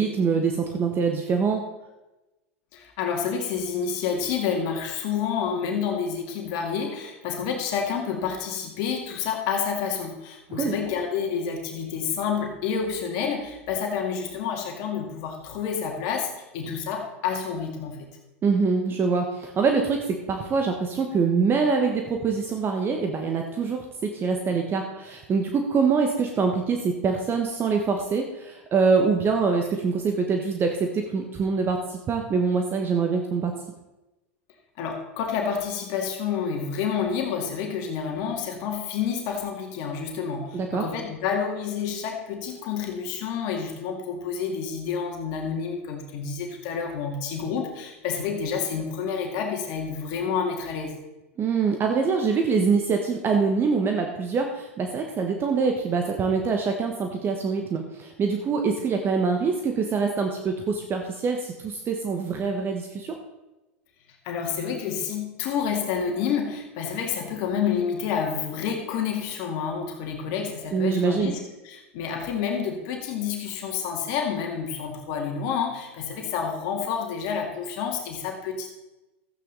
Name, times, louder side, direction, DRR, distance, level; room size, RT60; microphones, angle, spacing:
voice 1, 0.0-1.6 10.6-10.7 18.4-33.5 40.5-40.9 51.4-63.1 70.7-71.3, right 5 dB, 30° right, 3 dB, 1.4 m, -24 dB
voice 2, 2.7-18.1 34.8-50.9 64.2-71.4 71.6-78.7, left 6 dB, 55° left, 2 dB, 2.2 m, -29 dB
13.5 x 9.2 x 4.0 m, 1.0 s
hypercardioid pair, 90°, 7 cm